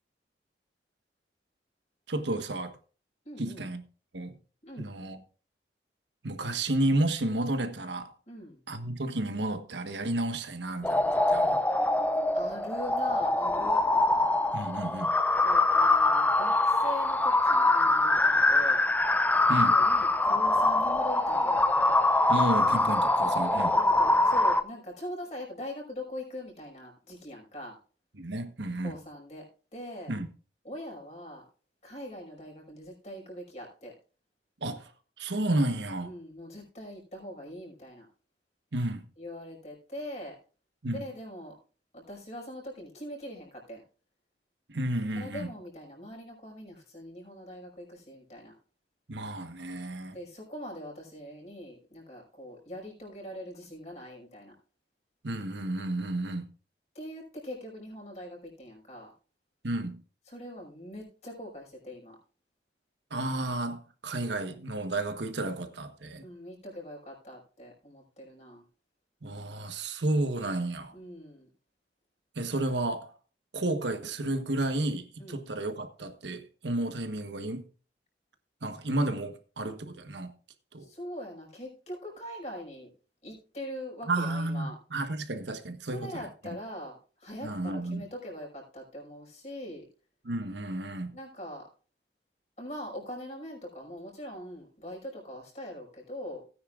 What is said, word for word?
ちょっとさ、聞きたいんやけどあうん。の、昔にもし戻れたら、うん。あの時に戻ってあれやり直したいな、みたいなことってある？あるな、ある。うんうんえっと、学生の時に戻りたくて、うん。うん。特に高さんに戻りたいねん。おー、ピンポイント、高さん。ピンポイント。そう、なんかちょうどさ、やっぱ大学どこ行くみたいな時期やんか。うん。ね。うん高さんで。で、うん。うん。親は海外の大学に絶対行くべきやって。あ、そうなんや。うん、もう絶対行った方がいいみたいなうん。言われてて、で、うん。でも私はその時に決めきれへんかってん。うんうんえーでもうん。みたいな、周りの子はみんな普通に日本の大学行くしみたいな。まあで、ね。そこまで私になんかこうやり遂げられる自信がないみたいな。っうんうんうんて言って結局日本の大学行ってんやんか。うんうん。うん。それはめっちゃ後悔してて今。ああ、海外の大学行ったらよかったって。うん、行っとけばよかったって思ってるな。ああ、そうなんや。うん。え、それは、後悔するぐらい言っとっうん。たらよかったって思うタイミングがい、なんか今でもあるってことやな、きっと。そうやな、結局海外に行ってるわけやん、あ今。ーあー、確かに確かに、そういそうことね。れやったら、早くから決めうんとけばよかったって思うし、うんうん。うんうんなんか、まあお金の面とかももちろんバイトとかはしたやろうけど、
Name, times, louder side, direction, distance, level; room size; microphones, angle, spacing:
voice 1, 2.1-2.8 3.4-3.8 4.1-4.4 4.8-5.2 6.2-8.1 8.7-11.6 14.5-15.1 19.5-19.7 22.3-23.8 28.2-28.9 30.1-30.3 34.6-34.9 35.2-36.1 38.7-39.0 40.8-41.0 44.7-45.5 49.1-50.1 55.2-56.5 59.6-60.0 63.1-66.2 69.2-70.9 72.3-73.1 73.5-77.6 78.6-80.3 80.7-80.8 84.1-86.1 87.4-88.0 90.2-91.1, right 1 dB, 90° right, 1.3 m, -32 dB
voice 2, 3.2-3.7 4.6-4.9 8.3-8.6 12.3-13.8 15.4-18.8 19.5-21.6 23.5-27.8 28.8-29.5 29.7-30.1 30.6-31.5 31.8-33.9 36.0-38.1 39.2-40.4 40.9-41.5 41.9-43.8 45.1-48.5 50.1-54.5 56.9-59.1 60.3-62.2 66.2-68.6 70.9-71.5 75.2-75.4 80.8-82.9 83.2-84.8 85.9-89.8 91.1-91.7 92.6-96.4, equal, 40° left, 5.5 m, -42 dB
sound 1, 10.8-24.6, left 2 dB, 10° left, 0.5 m, -24 dB
17.5 x 9.6 x 2.5 m
head